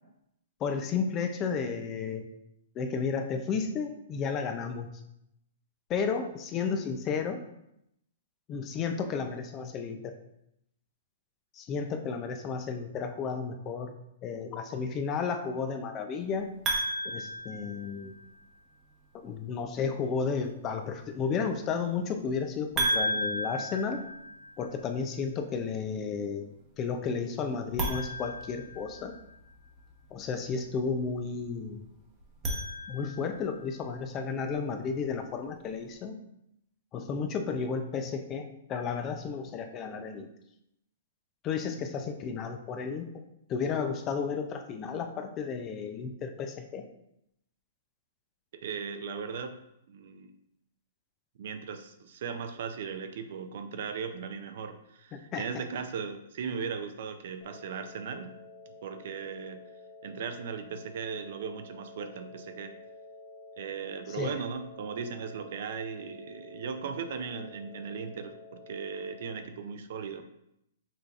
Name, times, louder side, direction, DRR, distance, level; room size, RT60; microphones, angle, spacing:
voice 1, 0.6-2.3 2.8-5.0 5.9-7.4 8.5-10.2 11.5-13.9 14.2-16.6 17.0-18.2 19.2-24.1 24.6-26.5 26.8-29.2 30.1-31.8 32.9-36.2 36.9-40.3 41.4-43.1 43.5-46.9 55.1-55.6 64.1-64.4, left 5 dB, 25° left, 6 dB, 0.4 m, -33 dB
sound 1, 16.6-18.3 22.8-24.8 27.7-29.3 32.2-33.4, right 1 dB, 20° right, 0.9 m, -33 dB
voice 2, 48.5-49.6 49.9-50.3 51.4-58.4 58.7-59.6 60.0-62.7 63.6-70.2, right 6 dB, 60° right, 8 dB, 0.5 m, -37 dB
sound 2, 57.4-69.4, left 3 dB, 40° left, 1.1 m, -50 dB
5.7 x 3.3 x 2.5 m, 0.80 s
hypercardioid pair, 155°, 0 cm